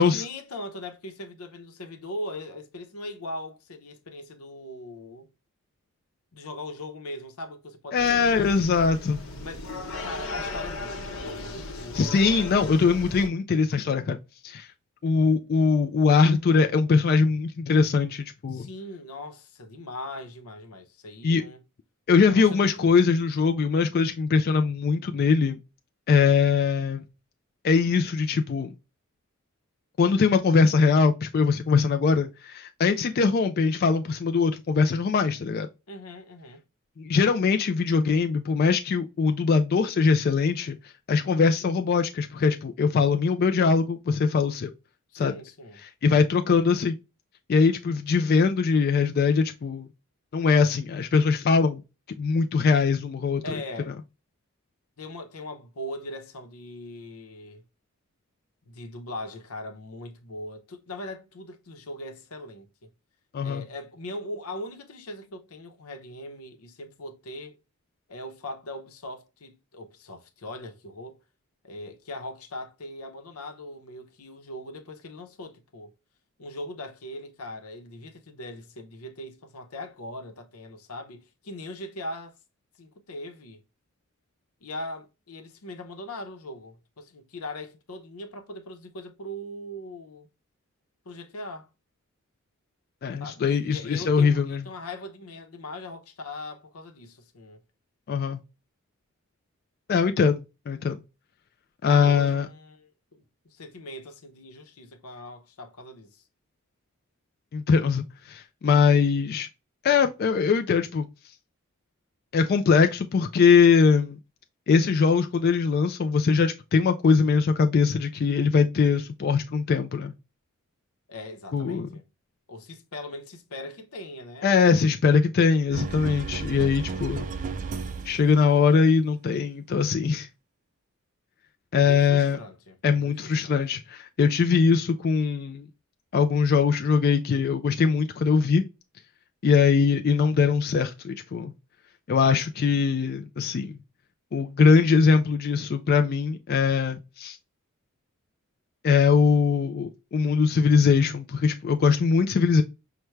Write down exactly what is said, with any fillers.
Os- Nem é tanto, né? Porque o servidor, depende do servidor, a experiência não é igual ao que seria a experiência do. De jogar o jogo mesmo, sabe? Que você pode É, fazer. exato. Mas, cara, a história é muito boa. Sim, não, eu tenho, eu tenho muito interesse na história, cara. O, o, o Arthur é, é um personagem muito interessante, tipo. Sim, nossa, demais, demais, demais. Isso aí E não, eu já vi não algumas se. coisas no jogo, e uma das coisas que me impressiona muito nele é, é isso de, tipo, quando tem uma conversa real, tipo, eu e você conversando agora, a gente se interrompe, a gente fala um por cima do outro, conversas normais, tá ligado? Uhum, uhum. Geralmente, em videogame, por mais que o, o dublador seja excelente, as conversas são robóticas, porque, tipo, eu falo a minha, o meu diálogo, você fala o seu, sabe? Sim, sim. E vai trocando assim. E aí, tipo, de vendo de Red Dead, é tipo, não é assim. As pessoas falam que- muito reais uma com a outra, É, entendeu? tem uma, tem uma boa direção de, de dublagem, cara, muito boa. Tu- na verdade, tudo aqui do jogo é excelente. Aham. É, é- minha, o- a única tristeza que eu tenho com Red M e sempre vou ter é o fato da Ubisoft, Ubisoft, olha que horror, é, que a Rockstar ter abandonado meio que o jogo depois que ele lançou. Tipo, um jogo daquele, cara, ele devia ter tido D L C, ele devia ter expansão até agora, tá tendo, sabe? Que nem o G T A V teve. E, a, e eles simplesmente abandonaram o jogo. Tipo assim, tiraram a equipe todinha pra poder produzir coisa pro, pro G T A. É, isso Sabe? daí, E isso, isso é eu tenho, horrível eu mesmo. tenho uma raiva de, me- demais da Rockstar por causa disso, assim. Aham. É, eu entendo, eu entendo. Tenho hoje Ah, um, um sentimento, assim, de injustiça com a Rockstar por causa disso. entendo. Mas, é, eu, eu entendo, tipo, é complexo porque esses jogos, quando eles lançam, você já, tipo, tem uma coisa meio na sua cabeça de que ele vai ter suporte por um tempo, né? É, Tipo, exatamente. Ou se, pelo menos se espera que tenha, né? é, se espera que tenha, exatamente. E aí, tipo, chega na hora e não tem. Então, assim, É bem é, frustrante. é Muito muito frustrante. frustrante. Eu tive isso com alguns jogos que eu joguei que eu gostei muito quando eu vi, e aí e não deram certo. E, tipo, eu acho que, assim, o grande exemplo disso pra mim é, é o, o mundo do Civilization, porque, tipo, eu gosto muito de Civilization.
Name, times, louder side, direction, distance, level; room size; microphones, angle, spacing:
voice 1, 0.0-5.3 6.3-8.6 9.4-9.7 10.0-12.4 18.5-21.6 22.3-22.9 35.9-36.6 45.1-45.8 53.4-54.0 55.0-57.6 58.7-62.9 63.4-67.6 68.1-71.2 71.6-75.9 76.4-82.3 82.8-83.6 84.6-90.3 91.0-91.7 93.2-97.6 101.9-106.2 121.1-122.1 122.5-124.5 131.8-133.6, left 1 dB, 90° left, 0.8 m, -40 dB
voice 2, 7.9-9.2 11.9-14.2 14.4-14.7 15.0-18.7 21.2-21.4 22.1-25.6 26.1-27.0 27.6-28.7 30.0-35.7 37.0-40.8 41.1-44.7 45.2-45.3 45.8-47.0 47.5-49.9 50.3-51.8 52.2-53.6 63.3-63.6 93.0-94.6 98.1-98.4 99.9-101.0 101.8-102.5 107.5-109.5 109.8-111.1 112.3-114.2 114.7-120.1 121.5-121.9 124.4-127.3 128.1-130.3 131.7-132.4 132.8-135.7 136.1-138.6 139.4-141.5 142.1-143.8 144.3-147.4 148.8-152.6, left 5 dB, 45° left, 0.3 m, -22 dB
sound 1, 8.0-13.3, left 2 dB, 70° left, 1.1 m, -36 dB
sound 2, 125.7-128.4, right 4 dB, 35° right, 0.4 m, -33 dB
5.8 x 2.2 x 3.2 m
head